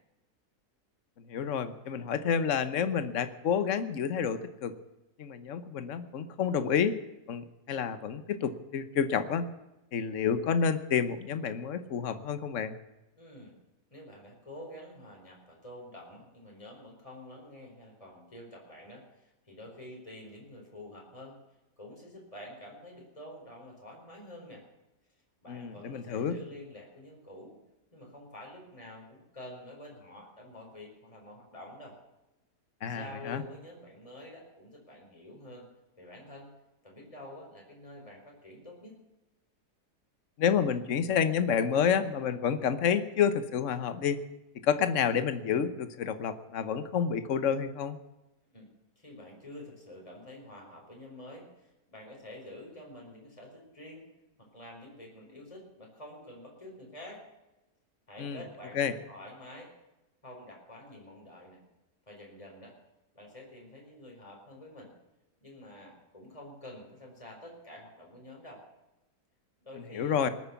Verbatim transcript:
Mình hiểu rồi. Cho mình hỏi thêm là nếu mình đã cố gắng giữ thái độ tích cực nhưng mà nhóm của mình á vẫn không đồng ý, vẫn hay là vẫn tiếp tục trêu trêu chọc á, thì liệu có nên tìm một nhóm bạn mới phù hợp hơn không bạn? Ừm, Nếu bạn đã cố gắng hòa nhập và tôn trọng nhưng mà nhóm vẫn không lắng nghe hay là còn trêu chọc bạn đó, thì đôi khi tìm những người phù hợp hơn cũng sẽ giúp bạn cảm thấy được tôn trọng và thoải mái hơn nè. Bạn Ừm, để vẫn có mình thể thử. giữ liên lạc với nhóm cũ, nhưng mà không phải lúc nào cũng cần ở bên họ trong mọi việc hoặc là mọi hoạt động đâu. À, vậy Giao lưu hả? với nhóm bạn mới đó cũng giúp bạn hiểu hơn về bản thân và biết đâu á, là cái nơi bạn phát triển tốt nhất. Nếu mà mình chuyển sang nhóm bạn mới á, mà mình vẫn cảm thấy chưa thực sự hòa hợp đi, thì có cách nào để mình giữ được sự độc lập mà vẫn không bị cô đơn hay không? Ừ. Khi bạn chưa thực sự cảm thấy hòa hợp với nhóm mới, bạn có thể giữ cho mình những cái sở thích riêng hoặc làm những việc mình yêu thích mà không cần bắt chước người khác. Hãy Ừm, kết ô bạn một cách thoải mái, không đặt quá nhiều mong đợi nè. Và dần dần đó, bạn sẽ tìm thấy những người hợp hơn với mình. Nhưng mà cũng không cần phải tham gia tất cả hoạt động của nhóm đâu. Đôi mình hiểu khi á, rồi.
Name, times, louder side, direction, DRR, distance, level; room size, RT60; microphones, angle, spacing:
voice 1, 1.3-4.7 5.2-7.0 7.3-9.5 9.9-12.7 25.5-26.4 32.8-33.4 40.4-44.2 44.6-48.0 58.2-58.4 58.7-58.9 69.9-70.3, left 7 dB, 55° left, 11 dB, 1.3 m, -29 dB
voice 2, 13.2-13.5 13.9-21.4 21.8-24.6 25.4-27.6 27.9-32.0 32.9-35.7 36.0-36.5 36.8-39.0 48.5-48.7 49.0-54.1 54.4-57.2 58.1-59.7 60.2-61.6 62.1-62.7 63.1-64.9 65.4-68.6 69.6-70.2, left 1 dB, 20° left, -1 dB, 4.6 m, -48 dB
20.0 x 9.2 x 7.1 m, 0.98 s
omnidirectional pair, 1.7 m